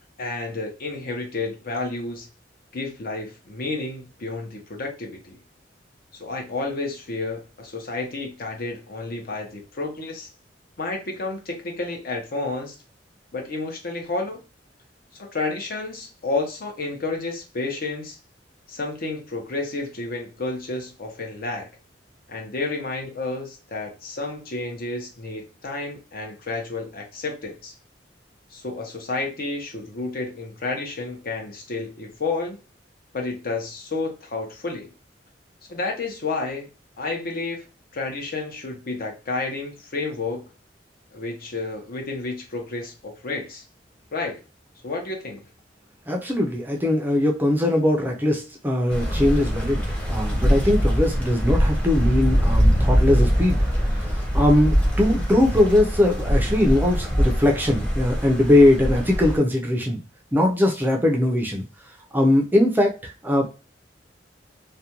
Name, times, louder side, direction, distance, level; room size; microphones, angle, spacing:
voice 1, 0.2-2.3 2.7-5.4 6.1-10.3 10.8-12.8 13.3-14.4 15.3-18.2 18.7-21.7 22.3-27.7 28.5-32.6 33.1-34.9 35.7-36.7 37.0-37.7 37.9-40.4 41.1-43.6 44.1-44.4 44.8-45.4, left 3 dB, 55° left, 0.7 m, -30 dB
voice 2, 46.1-60.0 60.3-61.6 62.1-63.5, left 1 dB, 10° right, 0.4 m, -21 dB
sound 1, 48.9-59.4, equal, 10° left, 0.8 m, -22 dB
2.5 x 2.1 x 2.8 m
head